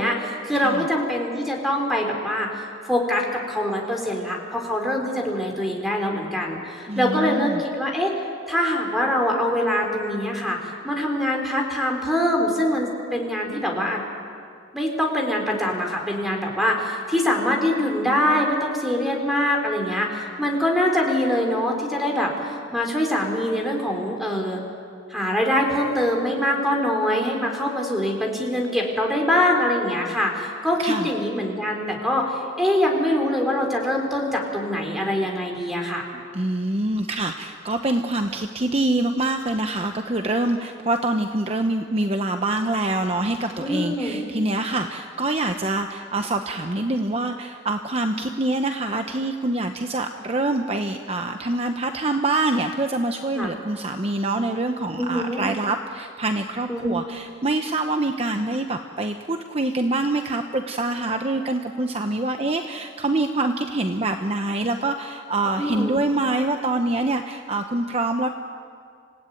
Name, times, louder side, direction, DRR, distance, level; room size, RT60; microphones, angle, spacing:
voice 1, 0.0-2.6 2.9-8.1 8.5-14.0 14.7-24.6 25.1-36.0 43.6-44.2 53.3-53.5 55.0-55.4 56.7-57.0 65.6-66.0, left 1 dB, ahead, 1 dB, 3.9 m, -24 dB
voice 2, 0.5-0.9 6.9-7.6 30.8-31.1 36.1-68.3, right 2 dB, 35° right, 6 dB, 0.9 m, -25 dB
27.0 x 16.5 x 9.3 m, 2.3 s
head